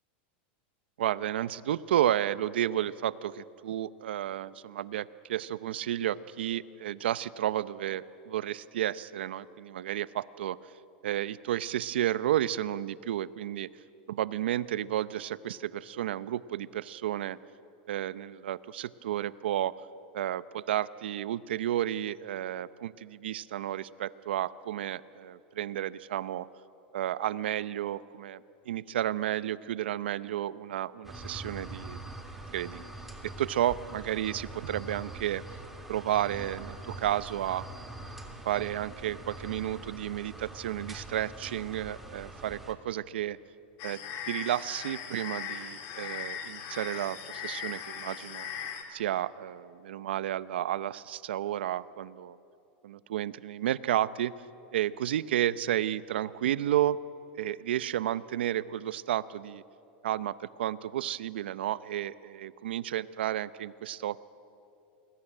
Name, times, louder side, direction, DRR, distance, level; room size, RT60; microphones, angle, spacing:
voice 1, 1.0-10.6 11.0-13.7 14.1-17.4 17.9-19.7 20.1-26.5 26.9-28.4 28.7-32.0 32.5-32.8 33.4-35.4 35.9-37.6 38.4-43.4 43.8-44.0 44.2-48.5 48.9-52.2 52.8-54.3 54.7-57.0 57.4-59.6 60.0-64.3, right 12 dB, 90° right, 17 dB, 0.7 m, -32 dB
sound 1, 31.0-42.7, right 2 dB, 5° right, 2.8 m, -44 dB
sound 2, 43.8-48.8, left 7 dB, 50° left, 3.5 m, -39 dB
28.0 x 20.5 x 10.0 m, 2.8 s
supercardioid pair, 140°, 6 cm